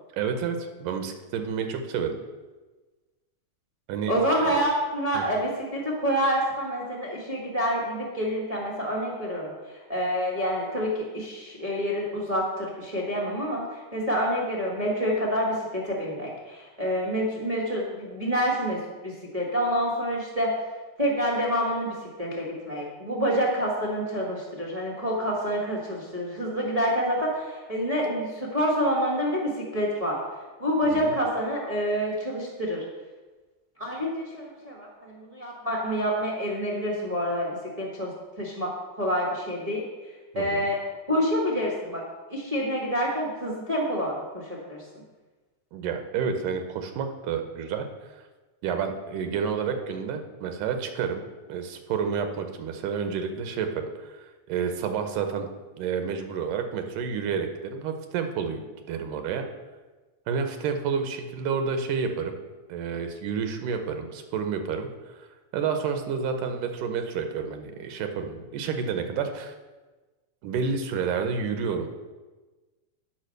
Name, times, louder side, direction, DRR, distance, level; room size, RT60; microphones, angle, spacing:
voice 1, 0.2-2.2 3.9-4.2 4.4-4.6 5.1-5.2 30.9-31.1 40.3-40.7 45.7-47.9 48.6-51.2 51.5-55.5 55.8-59.5 60.3-62.4 62.7-65.3 65.5-69.5 70.4-71.9, right 6 dB, 80° right, 7 dB, 2.4 m, -30 dB
voice 2, 4.1-20.6 21.0-30.2 30.6-32.8 33.8-38.1 38.4-38.7 39.0-39.8 40.3-40.8 41.1-42.0 42.3-44.8, equal, 45° right, -4 dB, 0.4 m, -27 dB
8.7 x 5.6 x 6.6 m, 1.2 s
omnidirectional pair, 3.6 m